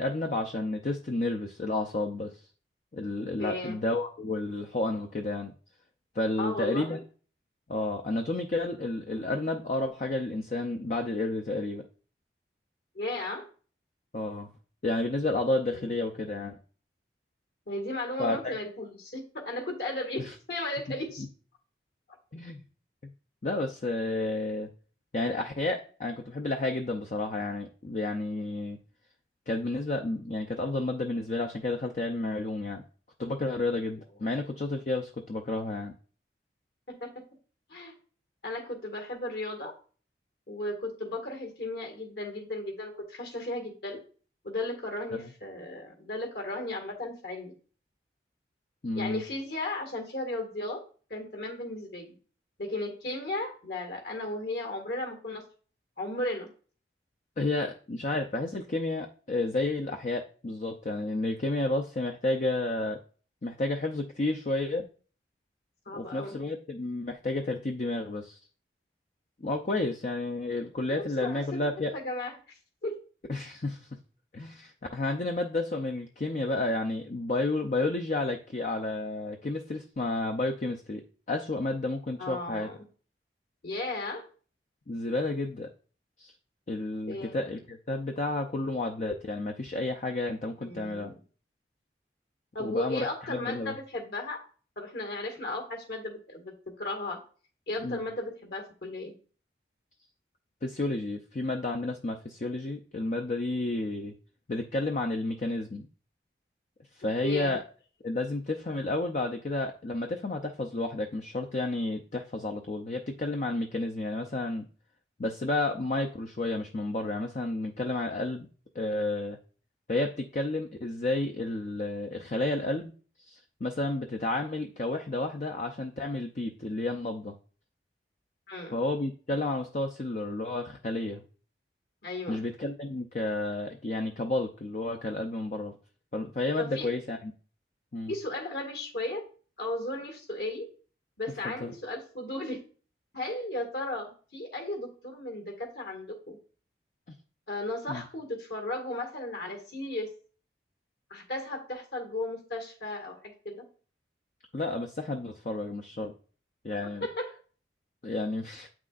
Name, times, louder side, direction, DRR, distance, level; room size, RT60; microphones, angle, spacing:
voice 1, 0.0-2.4 2.9-5.5 6.1-7.0 7.7-11.9 14.1-14.5 14.8-16.5 18.2-18.4 20.2-20.3 21.2-21.3 22.3-22.6 23.4-24.7 25.1-28.8 29.5-32.8 33.2-35.9 45.2-45.3 48.8-49.2 57.4-63.0 63.4-64.9 65.9-68.4 69.4-71.9 73.3-73.9 74.3-82.7 84.9-85.7 86.2-86.3 86.7-91.1 92.6-93.7 97.8-98.0 100.6-104.1 104.5-105.9 107.0-107.6 108.0-114.6 115.2-118.5 118.7-119.4 119.9-122.9 123.3-127.3 128.7-131.2 132.3-135.8 136.1-137.3 137.9-138.1 141.4-141.7 147.9-148.0 154.5-156.1 156.6-157.0 158.0-158.7, left 2 dB, 45° left, 3 dB, 0.5 m, -31 dB
voice 2, 3.4-3.8 6.4-7.0 13.0-13.5 15.7-16.1 17.7-21.2 36.9-37.1 37.7-37.9 38.4-39.7 40.5-44.0 44.4-47.5 49.0-50.8 51.1-52.1 52.6-55.4 56.0-56.5 65.9-66.4 70.9-72.4 72.8-73.0 82.2-82.8 83.6-84.3 87.1-87.4 90.6-91.2 92.5-94.4 94.8-96.5 96.8-97.2 97.7-99.1 107.2-107.6 128.5-128.8 132.0-132.4 136.6-136.9 138.1-139.2 139.6-140.7 141.2-142.6 143.1-146.4 147.5-150.1 151.1-153.2 153.5-153.6 156.8-157.4, left 2 dB, 70° left, 3 dB, 1.9 m, -35 dB
8.2 x 6.1 x 2.5 m, 0.40 s
head